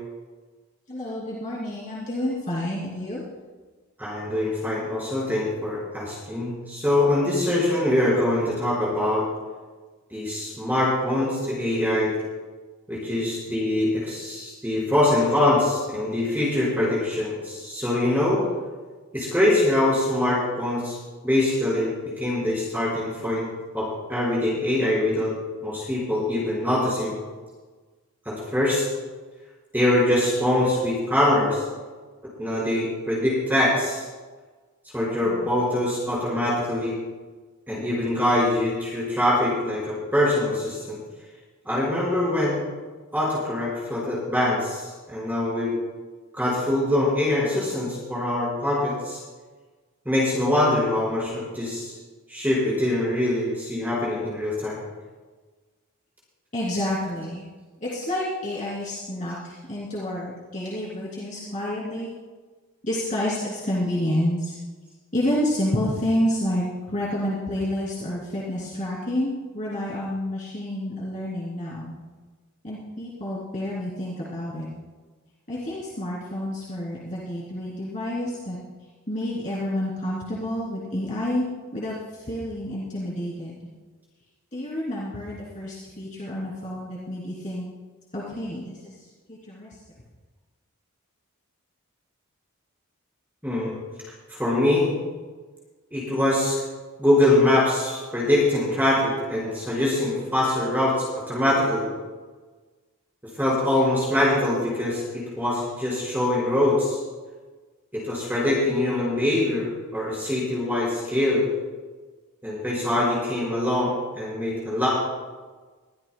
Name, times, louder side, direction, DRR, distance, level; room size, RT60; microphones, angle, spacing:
voice 1, 0.9-3.2 7.2-7.5 35.2-35.5 56.5-57.4 57.8-62.1 62.8-64.5 65.1-71.9 72.6-74.7 75.5-78.6 79.1-81.4 81.7-83.6 84.5-87.7 88.1-89.8, left 1 dB, 35° left, -7 dB, 2.8 m, -29 dB
voice 2, 4.0-9.2 10.1-12.1 12.9-18.4 19.1-21.0 21.2-23.5 23.7-25.3 25.6-27.1 28.2-28.8 29.7-31.7 32.4-34.1 34.9-37.0 37.7-41.0 41.6-42.6 43.1-45.7 46.3-49.2 50.0-52.0 52.3-54.8 93.4-93.7 94.3-94.9 95.9-96.6 97.0-101.8 103.3-107.0 107.9-111.4 112.4-114.9, left 1 dB, 10° right, -7 dB, 4.9 m, -23 dB
21.5 x 15.5 x 2.2 m, 1.3 s
head